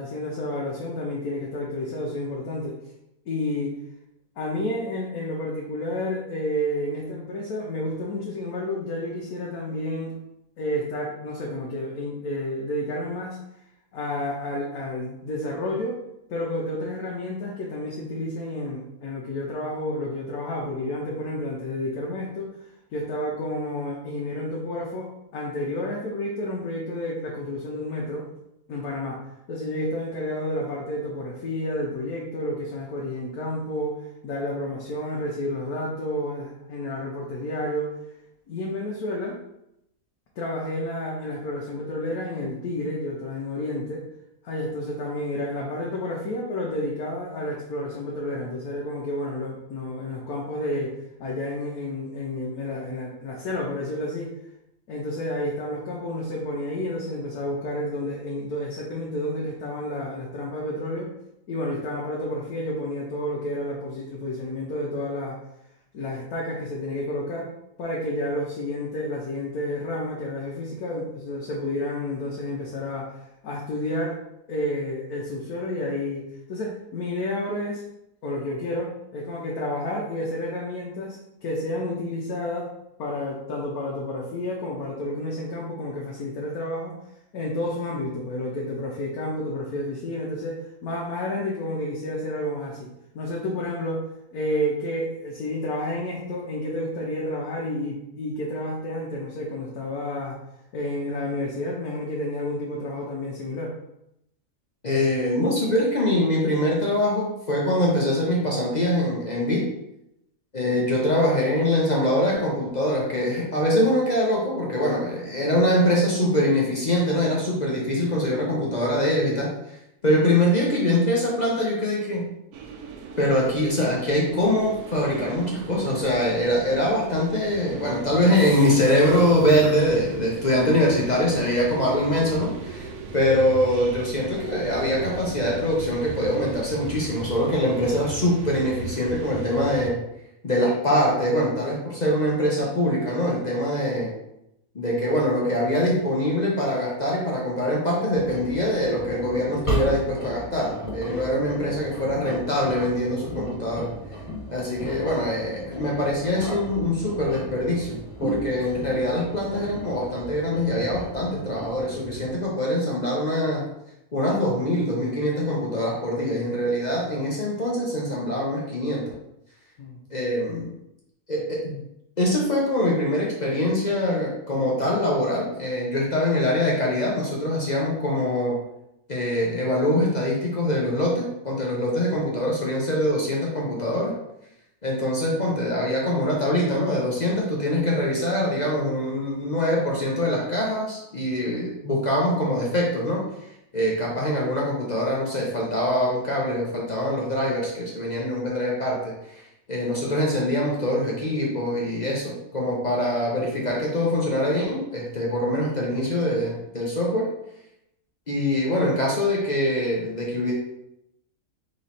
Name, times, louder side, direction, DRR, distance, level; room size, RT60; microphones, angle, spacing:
voice 1, 0.0-2.7 3.3-3.7 4.4-10.1 10.6-13.4 13.9-16.0 16.3-22.5 22.9-28.3 28.7-29.2 29.5-37.9 38.5-39.4 40.4-44.1 44.4-50.9 51.2-54.3 54.9-61.1 61.5-65.4 65.9-67.5 67.8-74.2 74.5-77.8 78.2-82.7 83.0-86.9 87.3-92.9 93.1-94.1 94.3-100.4 100.7-103.7 169.8-170.0, left 1 dB, 75° left, -3 dB, 1.3 m, -30 dB
voice 2, 104.8-109.7 110.5-119.5 120.0-122.3 123.2-140.0 140.4-144.1 144.7-153.9 154.5-163.7 164.1-169.1 170.1-170.7 171.3-171.9 172.2-178.6 179.1-184.1 184.8-193.3 193.7-207.3 208.3-210.5, left 1 dB, 40° left, -3 dB, 0.7 m, -23 dB
sound 1, 122.5-139.9, right 5 dB, 90° right, 1.1 m, -38 dB
Engine, 148.1-162.3, right 1 dB, 20° left, 1.5 m, -35 dB
4.0 x 3.2 x 4.1 m, 0.82 s
omnidirectional pair, 1.6 m